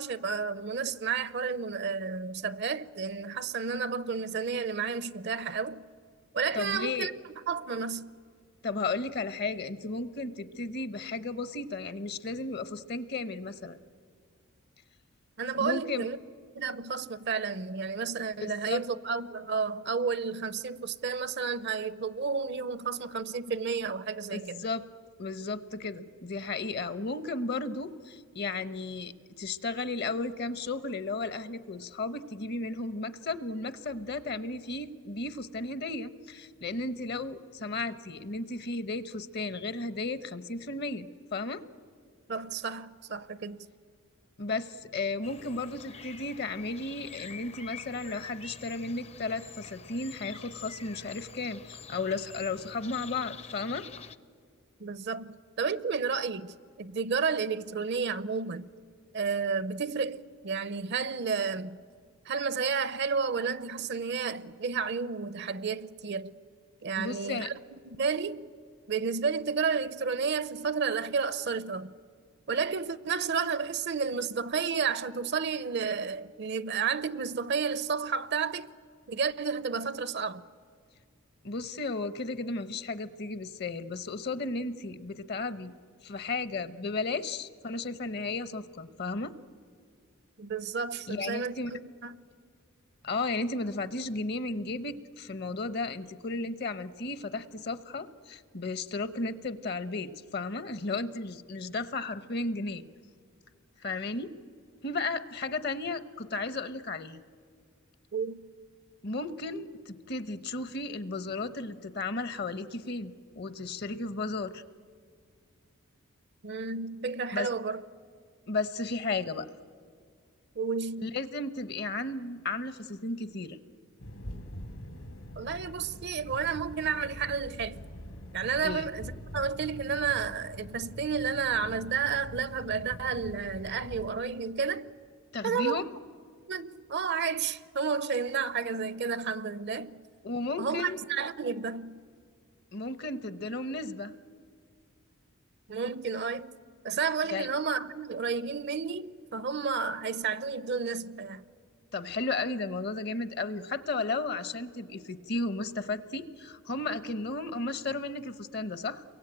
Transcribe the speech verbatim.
يبقى مناسب معايا حوار المن- آه، المسابقات، لان حاسه ان انا برضو الميزانيه اللي معايا مش متاحه قوي، ولكن طب انا ممكن ليه؟ اعمل خصم مثلا. طب هقولك على حاجة، انت ممكن تبتدي بحاجة بسيطة، يعني مش لازم يبقى فستان كامل مثلا. انا بقول لك ممكن. كده بخصم فعلا، يعني مثلا اللي بالظبط. هيطلب اول اه اول خمسين فستان مثلا هيطلبوهم ليهم خصم خمسين في المية او حاجه زي كده. بالظبط بالظبط كده، دي حقيقة. وممكن برضو يعني تشتغلي الأول كام شغل اللي هو لأهلك وأصحابك، تجيبي منهم مكسب، والمكسب ده تعملي فيه بيه فستان هدية. لأن انت لو سمعتي ان انت فيه هدية فستان غير هدية خمسين في المية، فاهمة؟ بالظبط، صح صح كده. بس آه، ممكن برضو تبتدي تعملي ان انت مثلا لو حد اشترى منك ثلاث فساتين هياخد خصم مش عارف كام، او لو لو صحاب مع بعض، فاهمة؟ بالظبط. طب انت من رأيك التجارة الإلكترونية عموما آه، بتفرق؟ يعني هل آه، هل مزاياها حلوة، ولا انت حاسة ان هي ليها عيوب وتحديات كتير؟ بصي يعني انا أنا- بالنسبة لي بالنسبة لي التجارة الإلكترونية في الفترة الأخيرة أثرت اه ولكن في نفس الوقت أنا بحس إن المصداقية عشان توصلي ل- إن يبقى عندك مصداقية للصفحة بتاعتك بجد هتبقى فترة صعبة. بصي هو كده كده مفيش حاجة بتيجي بالساهل، بس قصاد ان انت بتتعبي في حاجة ببلاش، فانا شايفة ان هي صفقة، فاهمة؟ بالظبط يعني زي ما انت انت اه يعني انت ما دفعتيش جنيه من جيبك في الموضوع ده، انت كل اللي انت عملتيه فتحتي صفحة باشتراك نت بتاع البيت، فاهمة؟ لو انت مش مش دافعة حرفيا جنيه، فاهماني؟ في بقى حاجة تانية كنت عايزة أقولك عليها. ممكن تبتدي تشوفي البازارات اللي بتتعمل حواليكي فين وتشتركي في بازار. مم، فكرة بس حلوة برضه. بس في حاجة بقى، قولي. لازم تبقي عن عاملة فساتين كتيرة. والله بصي، هو انا ممكن اعمل حل حلو. يعني انا ايه؟ بم... زي ما أنا قلت لك ان انا الفساتين اللي انا عملتها اغلبها بعتها ل- لاهلي وقرايبي وكده. فانا تاخديهم. ممكن اه عادي، هم مش هيمنعوا حاجه زي كده الحمد لله. وهم وممكن هيساعدوني بده. ممكن تديلهم نسبة. ممكن اه بس انا بقول لك ان يعني هم قريبين مني، فهم هيساعدوني بدون نسبه يعني. طب حلو قوي، ده الموضوع ده جامد قوي، وحتى ولو عشان تبقي فتيه واستفدتي، هم اكنهم هم اشتروا منك الفستان ده، صح؟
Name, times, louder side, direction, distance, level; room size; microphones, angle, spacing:
voice 1, 0.0-5.8 6.3-7.1 7.5-8.1 15.4-16.2 16.6-24.6 42.3-43.7 54.8-58.7 59.1-61.8 62.3-66.4 66.8-67.5 67.8-68.5 68.9-71.9 72.5-78.7 79.1-80.4 90.4-92.1 108.1-108.4 116.4-117.8 120.6-121.2 125.4-127.8 128.3-134.9 135.4-135.8 136.5-140.0 140.6-142.0 145.7-146.6 146.8-151.4, right 5 dB, 50° right, 0.6 m, -31 dB
voice 2, 6.5-7.1 8.6-13.8 15.6-16.1 18.4-18.8 24.3-24.8 25.2-41.1 41.3-41.6 44.4-53.9 67.0-67.5 81.4-85.7 86.0-89.3 91.1-91.7 93.0-102.8 103.8-104.3 104.8-107.2 109.0-114.6 117.3-117.5 118.5-119.5 121.0-123.6 128.6-128.9 135.3-135.9 140.2-141.0 142.7-144.1 147.3-147.5 151.9-159.0, left 3 dB, 50° left, 0.9 m, -34 dB
Spring in German Woods, 45.2-54.2, left 6 dB, 30° left, 0.6 m, -47 dB
sound 1, 124.0-134.1, equal, 80° left, 3.7 m, -44 dB
29.0 x 23.0 x 8.9 m
head